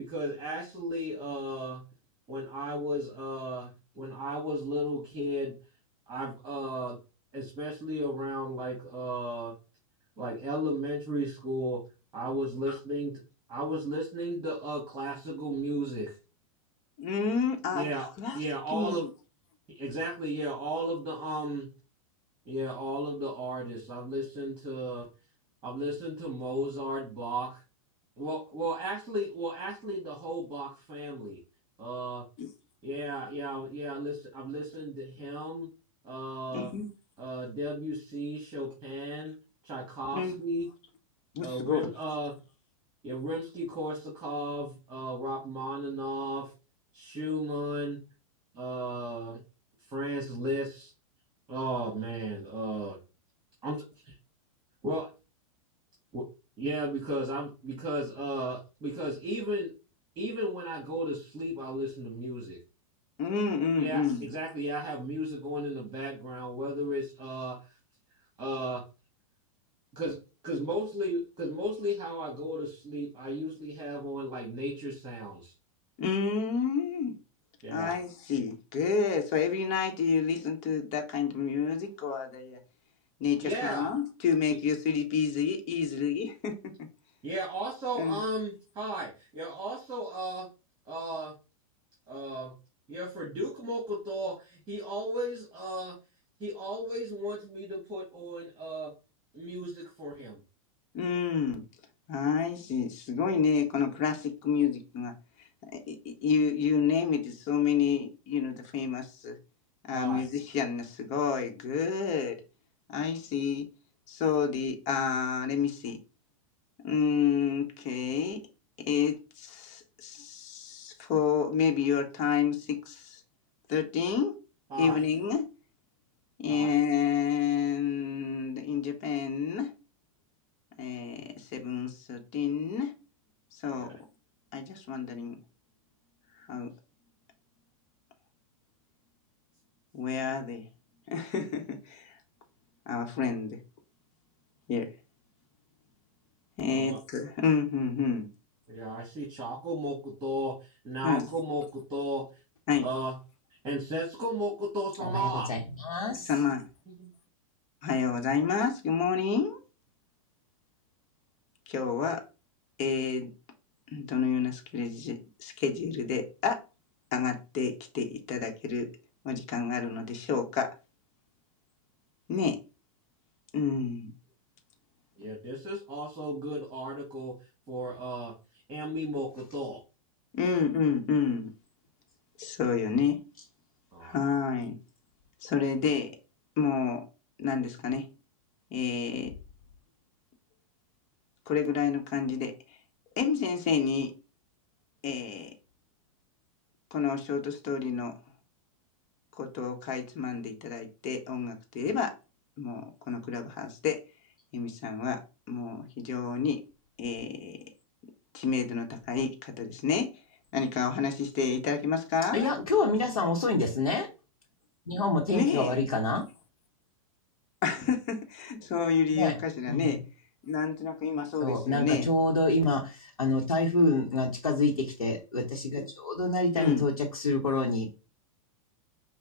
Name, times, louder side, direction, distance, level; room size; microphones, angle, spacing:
voice 1, 0.0-1.8 2.3-5.5 6.1-7.0 7.3-9.6 10.2-11.8 12.1-13.2 13.5-16.1 17.7-18.1 18.3-19.1 19.7-21.7 22.4-25.1 25.6-27.6 28.2-31.4 31.8-32.2 32.8-35.7 36.0-36.7 37.2-39.3 39.6-40.7 41.4-42.4 43.0-46.5 46.9-48.0 48.5-49.4 49.9-50.9 51.5-53.0 53.6-54.1 54.8-55.1 56.1-56.2 56.6-59.7 60.1-62.6 63.8-67.6 68.4-68.8 69.9-70.2 70.4-75.5 77.6-77.9 83.4-83.9 87.2-90.5 90.9-91.4 92.1-92.5 92.9-96.0 96.4-98.9 99.3-100.4 109.9-110.2 124.7-125.0 126.5-126.7 133.7-133.9 146.7-147.0 148.7-152.3 152.8-153.1 153.6-155.5 156.9-157.1 175.2-177.4 177.7-178.4 178.7-179.8 183.9-184.2, right 1 dB, 25° right, 1.6 m, -35 dB
voice 2, 17.0-17.8 18.2-18.4 18.7-19.1 32.4-32.5 36.5-36.9 40.1-40.4 41.3-41.9 63.2-64.2 76.0-77.1 77.7-82.6 83.2-86.9 88.0-88.2 100.9-101.6 102.1-105.1 105.7-109.4 109.8-112.4 112.9-113.7 114.1-116.0 116.8-118.4 118.9-123.2 123.7-124.3 124.8-125.5 126.4-129.7 130.8-133.0 133.5-134.0 134.5-135.4 136.4-136.7 139.9-140.6 141.1-142.2 142.9-143.6 144.7-144.9 146.6-148.3 151.0-151.3 152.7-152.9 156.3-156.7 157.8-159.6 161.7-162.2 162.8-163.3 163.9-166.6 167.1-168.9 169.2-170.7 172.3-172.6 173.5-174.1 180.3-181.5 182.4-183.3 184.0-184.8 185.4-186.1 186.6-187.1 187.4-188.1 188.7-189.3 191.5-192.5 193.2-194.1 195.0-195.5 196.9-198.1 199.4-202.1 202.6-204.0 204.5-205.2 205.5-206.6 207.0-207.6 208.3-210.2 210.5-212.5 215.3-215.8 217.6-220.0 220.4-222.1 226.5-226.8, left 6 dB, 40° left, 1.0 m, -29 dB
voice 3, 155.0-156.3 212.3-214.1 214.9-216.3 219.1-219.4 219.7-219.9 221.4-227.9, left 2 dB, 90° left, 0.9 m, -27 dB
5.5 x 2.1 x 3.6 m
hypercardioid pair, 105°, 18 cm